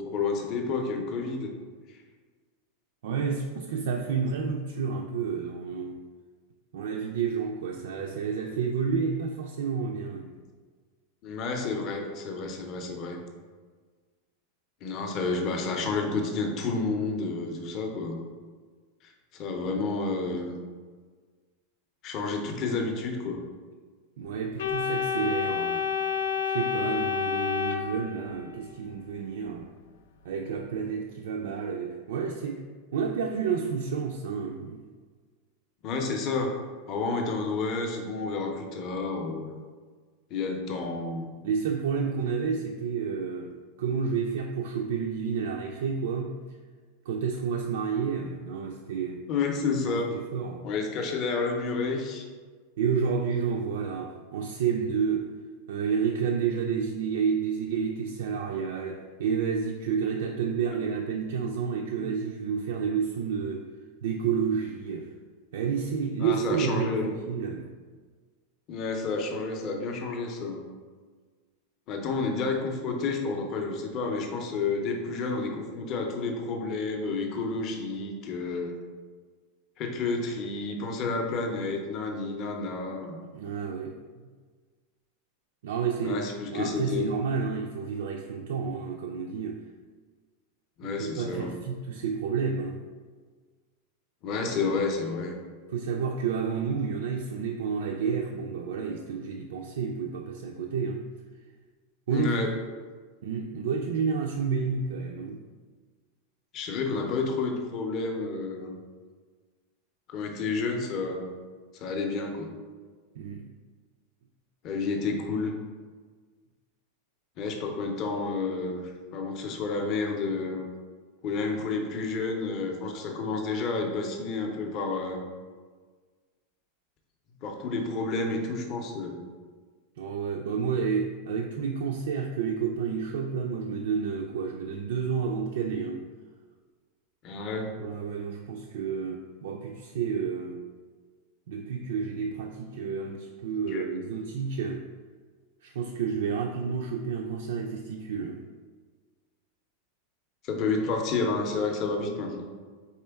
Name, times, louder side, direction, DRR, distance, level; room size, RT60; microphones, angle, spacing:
voice 1, 0.0-1.5 11.2-13.2 14.8-18.2 19.0-20.6 22.0-23.4 35.8-36.6 36.9-39.5 40.3-41.3 49.3-50.1 50.6-52.2 60.7-60.8 66.2-67.1 68.7-70.6 71.9-78.7 79.8-83.2 86.0-87.1 90.8-91.5 94.2-95.4 102.1-102.5 106.5-108.8 110.1-111.3 111.7-112.5 114.6-115.5 117.4-120.7 121.2-125.2 127.4-129.2 137.2-137.7 143.7-143.8 150.4-152.4, left 4 dB, 30° left, 2 dB, 0.5 m, -30 dB
voice 2, 3.0-6.0 6.7-10.4 19.6-19.8 24.2-25.9 26.4-29.7 30.2-32.6 32.9-34.8 41.4-43.5 43.8-46.3 47.1-49.2 49.9-50.7 52.8-55.3 55.7-63.7 64.0-65.1 65.5-67.7 83.3-84.0 85.6-86.2 86.5-89.6 90.8-92.8 95.7-101.1 102.1-102.4 103.2-105.5 113.1-113.5 130.0-136.0 137.8-140.6 141.5-144.8 145.6-148.4, right 6 dB, 70° right, 1 dB, 0.3 m, -30 dB
Organ, 24.6-28.5, left 7 dB, 80° left, 0.4 m, -29 dB
4.3 x 3.6 x 3.4 m, 1.5 s
supercardioid pair, 175°, 0 cm